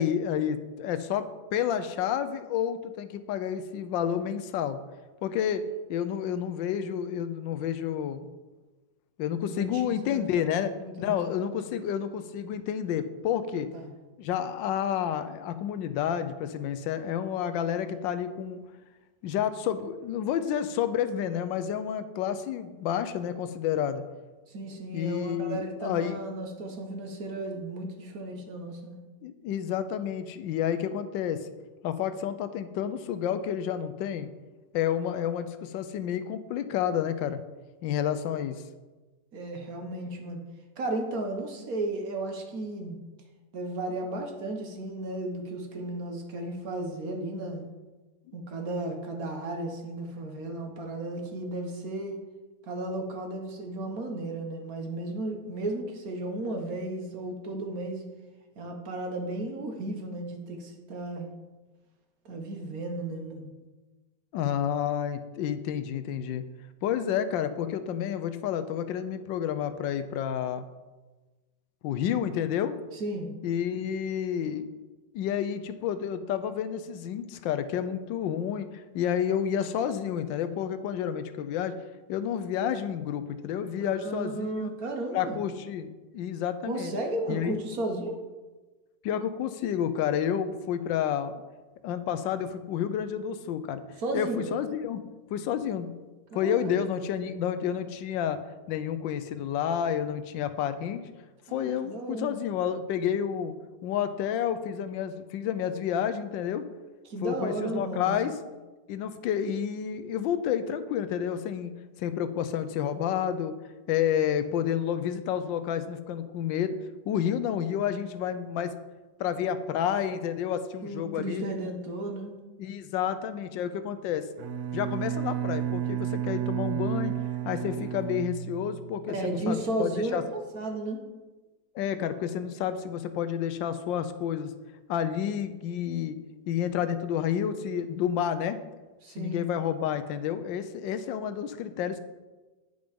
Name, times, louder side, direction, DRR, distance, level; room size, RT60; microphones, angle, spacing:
voice 1, 0.0-4.8 5.2-5.6 5.9-8.3 9.2-10.7 11.0-13.7 14.2-18.6 19.2-24.0 24.9-26.2 29.2-31.5 31.8-34.3 34.7-37.4 37.8-38.6 64.3-66.4 66.8-70.6 71.8-72.7 73.4-74.7 75.1-81.8 82.1-84.7 85.1-86.9 87.3-87.6 89.0-91.3 91.8-93.8 94.1-95.0 95.3-95.9 96.3-98.4 98.7-101.0 101.5-103.5 103.8-106.6 107.2-108.4 108.9-111.7 112.0-113.5 113.9-116.8 117.1-118.7 119.2-121.5 122.6-124.2 124.7-127.1 127.4-130.2 131.7-134.5 134.9-136.2 136.5-138.6 139.2-142.0, left 9 dB, 85° left, 11 dB, 1.3 m, -30 dB
voice 2, 9.5-10.4 10.7-11.1 13.7-13.9 24.5-29.0 39.3-40.4 40.8-43.0 43.5-47.6 48.3-52.2 52.6-58.0 58.6-61.3 62.2-63.5 72.9-73.3 83.8-85.4 86.7-88.2 94.0-94.5 96.3-96.7 101.5-102.4 107.0-108.2 120.8-122.4 129.1-131.1 139.0-139.4, right 2 dB, 55° right, 3 dB, 1.4 m, -34 dB
Bowed string instrument, 124.4-129.1, right 11 dB, 80° right, 0.6 m, -32 dB
9.3 x 5.3 x 5.1 m, 1.2 s
omnidirectional pair, 2.0 m